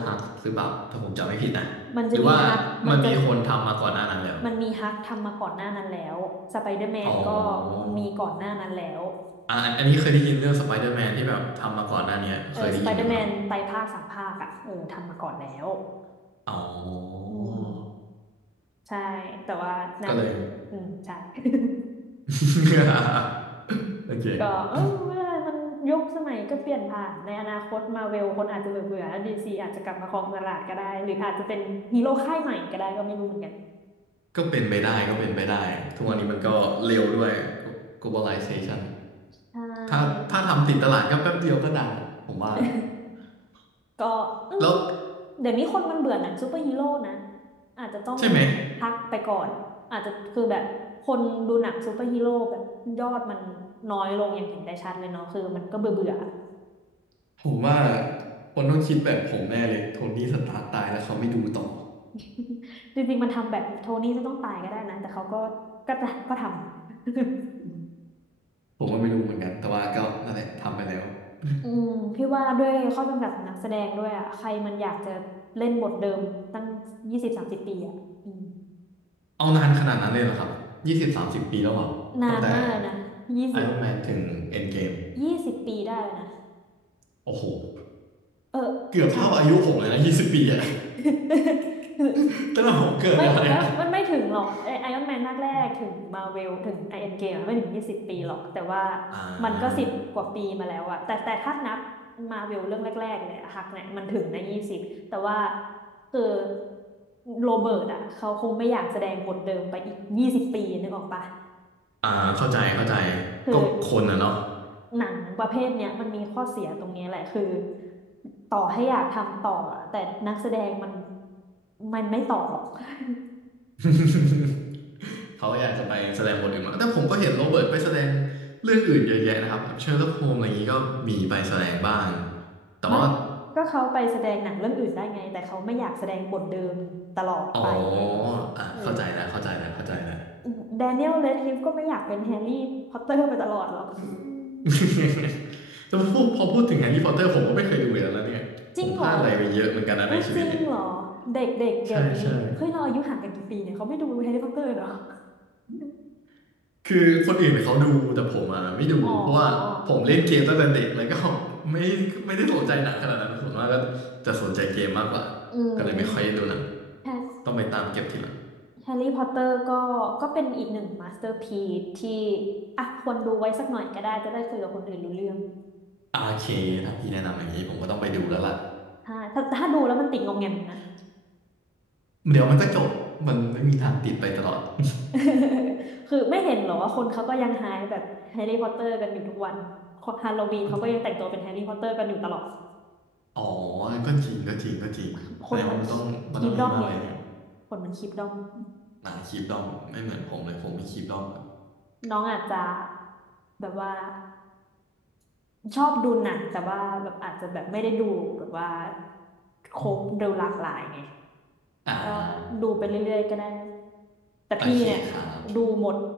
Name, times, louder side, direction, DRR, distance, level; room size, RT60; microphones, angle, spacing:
voice 1, 0.0-1.7 2.1-2.5 2.8-4.4 7.0-8.0 9.5-13.2 16.5-17.8 20.1-20.5 22.3-23.3 23.7-24.4 24.7-24.9 34.3-37.7 38.0-38.9 39.9-42.7 44.6-44.8 48.2-48.5 57.4-58.2 58.6-61.8 67.6-67.8 68.8-71.1 71.4-71.6 79.4-80.5 80.8-81.9 82.3-82.7 83.5-85.0 87.3-87.6 88.9-90.7 92.1-93.7 98.2-98.3 99.1-99.8 112.0-113.2 113.5-114.4 123.8-124.6 125.0-128.3 128.6-132.2 132.8-133.1 137.5-140.2 144.0-148.5 148.8-150.6 151.9-152.6 155.7-155.8 156.8-159.6 159.9-161.4 161.6-165.3 165.8-166.7 167.5-168.4 176.1-178.6 182.2-182.9 183.2-185.0 190.7-190.8 193.4-195.2 195.5-197.1 198.6-198.7 199.0-201.4 209.8-209.9 211.9-212.4 214.6-215.4, right 2 dB, 90° right, 4 dB, 0.7 m, -24 dB
voice 2, 1.9-3.2 4.4-9.1 12.5-15.8 17.3-17.8 18.9-20.1 20.7-21.7 24.4-33.5 36.1-36.5 39.5-40.3 42.6-42.9 44.0-44.9 45.4-47.2 47.8-49.6 49.9-50.7 51.1-52.6 52.9-56.2 62.1-65.5 65.9-67.3 71.6-75.2 75.5-77.9 78.2-78.5 82.1-83.0 83.3-83.7 85.2-86.3 88.5-88.8 89.1-89.4 90.6-90.7 91.0-91.6 92.0-92.2 92.7-92.8 93.2-99.0 99.4-101.8 102.2-104.8 105.1-105.5 106.1-106.5 107.3-111.3 113.5-113.7 114.9-117.6 118.5-121.1 121.8-123.2 132.9-133.1 133.6-138.2 138.7-139.1 140.4-143.9 148.8-149.2 150.1-155.0 155.8-155.9 159.0-159.8 165.5-166.2 167.0-167.3 168.9-172.4 172.8-175.5 179.1-180.8 185.1-188.0 188.3-189.7 190.0-192.5 195.1-196.0 196.4-197.0 197.7-198.4 202.0-202.9 203.6-204.1 205.6-208.9 209.7-211.0 212.0-213.7 214.5-215.1 215.4-215.9, equal, ahead, 0 dB, 0.6 m, -27 dB
7.7 x 3.6 x 3.8 m, 1.3 s
head